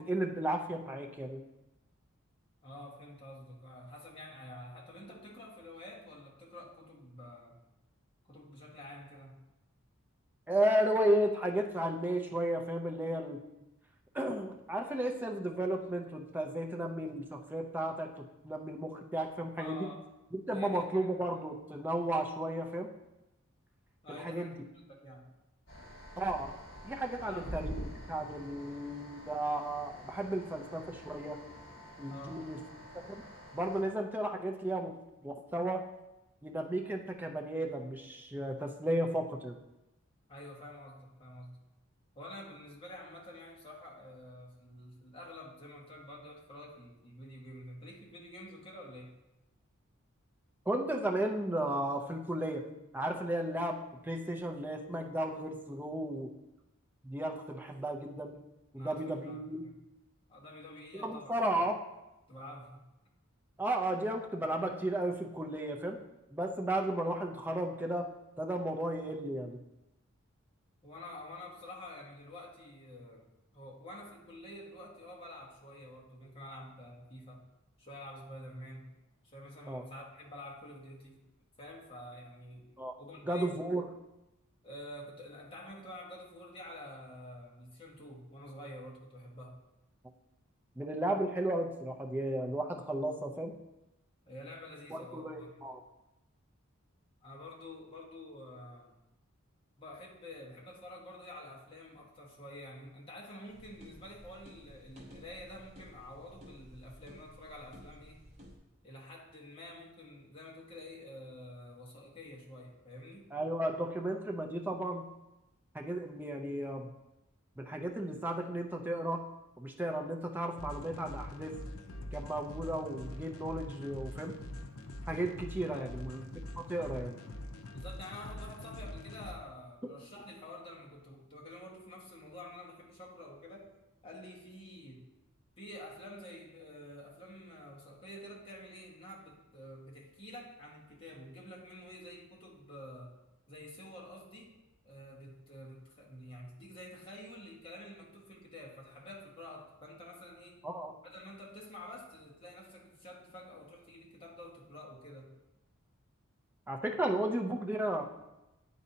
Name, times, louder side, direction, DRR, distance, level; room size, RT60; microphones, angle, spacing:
voice 1, 0.0-1.4 10.5-13.4 14.1-19.9 20.3-22.9 24.1-24.5 26.2-26.6 26.8-27.7 28.1-31.4 32.0-32.6 32.9-33.1 33.5-35.0 35.2-35.9 36.4-39.6 50.7-52.7 52.9-56.3 57.0-58.4 58.7-59.7 60.9-61.9 63.6-66.0 66.3-68.1 68.4-69.6 79.7-79.8 82.8-83.8 90.8-93.5 94.9-95.8 113.3-115.0 115.7-116.9 117.6-119.2 119.6-121.6 122.1-124.4 125.1-126.2 126.6-127.2 150.6-150.9 156.7-158.0, right 1 dB, 10° right, 2 dB, 0.5 m, -34 dB
voice 2, 2.6-7.6 8.3-9.4 19.6-20.0 20.5-21.1 24.0-25.3 27.2-27.5 32.1-32.4 40.3-41.6 42.1-49.1 58.8-59.4 60.3-61.3 62.3-62.9 70.8-73.3 73.5-77.5 77.8-78.9 79.2-81.2 81.6-83.5 84.6-89.6 94.3-95.6 97.2-98.9 99.8-108.2 108.8-113.3 125.7-125.9 126.8-126.9 127.7-133.7 134.0-135.1 135.6-143.1 143.5-144.5 144.8-150.6 151.0-155.3, left 1 dB, 25° left, -3 dB, 1.1 m, -49 dB
sound 1, 25.7-33.8, equal, 50° left, 1.9 m, -47 dB
sound 2, 103.5-108.6, equal, 35° right, 1.1 m, -54 dB
sound 3, 120.6-129.3, left 1 dB, 80° left, 0.6 m, -44 dB
9.5 x 4.0 x 2.8 m, 0.95 s
head